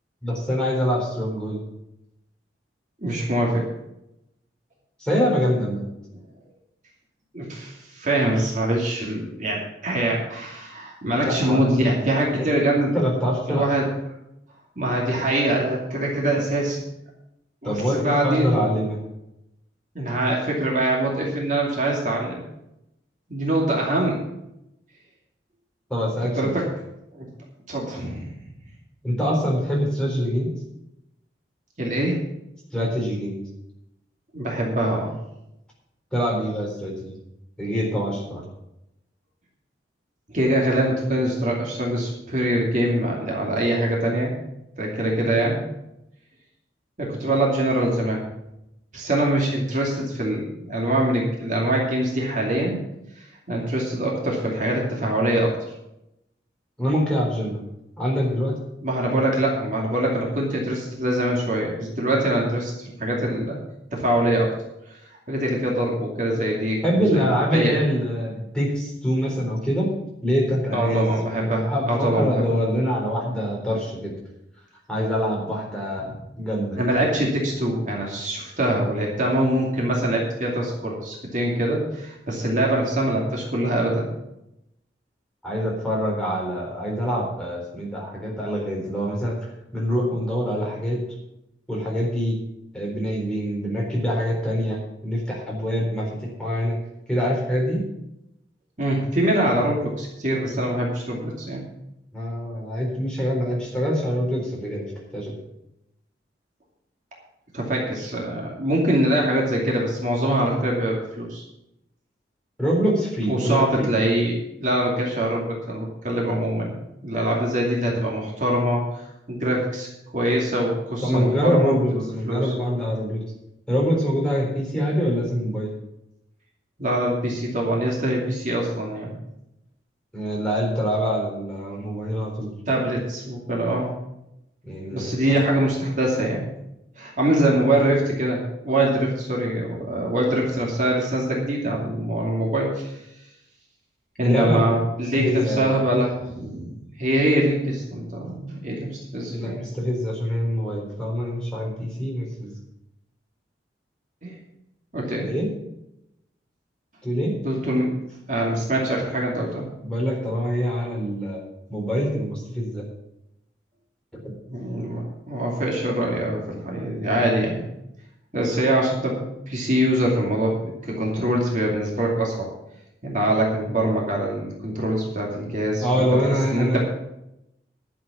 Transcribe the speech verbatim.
بس انا عايز العب سترونج هولد. مش موافق. بس هي لعبه جامده بجد. فاهم بس معلش ال- يعني هي مالكش مود فيها، في حاجات كتير انت جامدة. اللي بتعرف في تلعب. واحد، ما دي حقيقة، ده كده كده أساسي. طب بس وات اف افضل بعدين اعلمك. مع الفكرة بقى وات إف إن أنا مش عايز أتعلم، دي نقطة أهم. طب اسالك سؤال. قدرتك. اتفضل. انت اصلا بتحب استراتيجي جيمز؟ الإيه؟ استراتيجي جيمز. بحبها. تلعب ايه بقى استراتيجي غير طبعا الشطرنج؟ كده كده خلينا متفقين اشتراك سوبيريور جيم على على أي حاجة تانية. ده كده كده يعني. كنت بلعب جنرال زمان، بس أنا مش انترستد في الأنواع من الج- الأنواع الجيمز دي حاليا. انترستد أكتر في الحاجات التفاعلية أكتر. انا ممكن العب جنرال عندك دلوقتي. ما انا بقول لك لا، ما انا بقول لك انا كنت انترستد في ده زمان شويه، بس دلوقتي انا انترستد في الحاجات التفاعليه اكتر. الحاجات اللي فيها ضرب وكده زي ليج بحب زي الالعاب اللي هي اي. التكس تو مثلا او كده، اللي هي بتاعت اه طبعا الغاز. بحبها، اه طبعا بفكر ادور بحبها. لنا على واحده طرش كده. عايز العب واحده جامده انا ما كده. لعبتش التكس تو يعني، شفتها ولعبتها، ممكن مثلا لعبت فيها تاسك ولا تاسكتين كده، بس اللعبه نفسها ما لعبتهاش كلها ابدا. عايز اتفرج على عايز العب آه، اسمه ايه ده، حاجات الغاز اللي هو مثلا بنروح وندور على حاجات، والحاجات دي آه، بن... بن... بنركب بيها حاجات تانية، بنفتح ابواب مفاتيح معينه كده، عارف الحاجات دي. امم في منها على روبلوكس كتير، بس انا ما بحبش روبلوكس يعني. آه عايز مش شغال ما اشتغلش على روبلوكس قبل كده، ما فتحتهاش قبل كده. ففاكس آه، ممكن نلاقي حاجات زي كده، بس معظمها على فكره بيبقى بفلوس. روبلوكس فري، كلها وصعب فري. تلاقيه. لا انا ما بتكلمش على روبلوكس، انا بتكلم عموما. الالعاب اللي زي دي اللي هتبقى محترمه، جرافيكس كويسه طب وقصه ما نجرب محترمه بتبقى روبلوكس، ما نجرب بفلوس. النهارده على روبلوكس. روبلوكس موجودة على البي سي عادي ولا لازم موبايل؟ لا على البي سي طبعا، يستاهل البي سي اصلا يعني. يعني العيال بتلعبها على الموبايل على طول. تابلتس وكده اه. يعني بس دي حاجه مستحدثه يعني، عامل زي الموبايل ريفت كده، وايلد ريفت سوري. وايلد ريفت نفسها لسه نازله جديد على الم- على الموبايل. اللعبة انما ليج مستفزة نفسها أوي. بقى لها. هي هي ليج اصلا، انت ايه اللي مستفز لا فيها؟ مستفزة عشان هي الموبايل، طالما هي مش على البي سي مستفزة. قلت ايه؟ إيه؟ تقول إيه؟ قلت له- انا ما سمعتش اخر حاجه انت قلتها. بقول لك طالما هي على الموبايل تبقى مستفزة. ما ما وافقش الرأي أوي في الحقيقة دي، عادي يعني. بس هي عشان انت بي سي يوزر، في الموضوع ككنترولز بيبقى بالنسبة لك أصعب. يعني عقلك متبرمج على الكنترولز بتاعة الجهاز، اه لو فانت انا تحس ان انا انت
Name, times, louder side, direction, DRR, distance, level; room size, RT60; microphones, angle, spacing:
voice 1, 0.2-1.6 5.0-5.9 11.2-11.6 12.4-12.5 12.8-13.7 17.6-19.0 25.9-26.6 29.0-30.5 32.7-33.4 36.1-37.2 37.6-38.5 56.8-57.6 58.0-58.6 66.8-69.9 70.2-71.1 71.6-74.1 74.9-76.8 85.4-89.4 89.7-91.0 91.7-92.4 92.7-96.8 97.1-97.9 99.4-99.5 102.1-105.3 112.6-113.9 121.0-123.2 123.7-125.7 130.1-132.5 134.6-135.4 144.2-144.7 145.2-145.8 149.3-152.5 155.2-155.5 157.0-157.3 159.8-161.4 161.7-162.8 175.8-176.8, equal, 5° left, -3 dB, 3.9 m, -25 dB
voice 2, 3.0-3.7 6.1-6.2 7.3-12.9 13.5-13.9 14.8-16.9 17.6-18.6 19.9-22.4 23.3-24.2 26.2-26.7 27.1-27.3 27.7-28.3 31.8-32.2 34.3-35.1 40.3-44.3 44.8-45.6 47.0-48.2 48.9-52.8 53.5-55.5 58.8-63.6 63.9-64.5 64.9-65.0 65.3-67.8 70.7-72.4 76.8-84.1 98.8-101.6 107.5-111.4 113.3-118.9 119.3-122.5 126.8-129.2 132.7-133.9 134.9-136.5 137.0-142.9 144.2-149.6 154.2-154.4 154.9-155.3 157.4-158.0 158.3-159.6 164.5-167.7 168.3-172.5 173.0-176.8, right 1 dB, 40° right, -2 dB, 2.5 m, -24 dB
11.5 x 7.6 x 7.3 m, 0.84 s
head